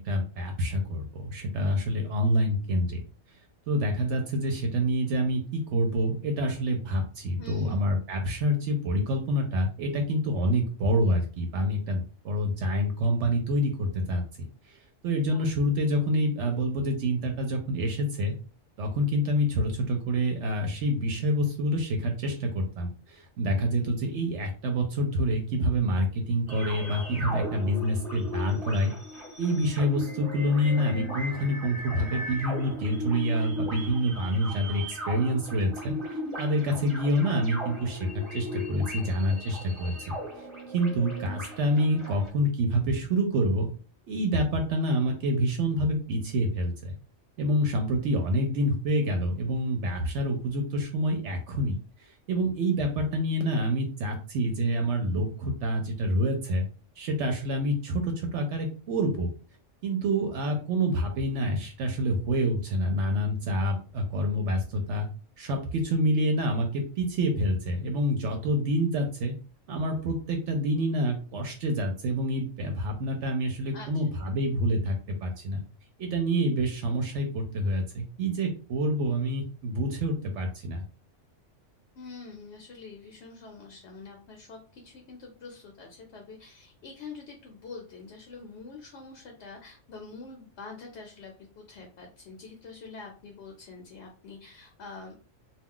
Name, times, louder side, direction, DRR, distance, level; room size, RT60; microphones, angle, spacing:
voice 1, 0.0-3.0 3.3-3.4 3.7-14.2 14.6-18.3 18.8-28.9 29.4-43.7 44.1-46.9 47.4-56.6 57.0-59.3 59.8-65.1 65.4-69.3 69.7-75.6 76.0-80.8, equal, 70° right, 4 dB, 0.8 m, -27 dB
voice 2, 7.4-7.8 15.3-15.4 73.7-74.1 81.9-95.1, left 4 dB, 65° left, 2 dB, 0.9 m, -45 dB
sound 1, 26.5-42.3, equal, 25° right, 0.8 m, -38 dB
2.3 x 2.2 x 3.6 m, 0.37 s
omnidirectional pair, 1.3 m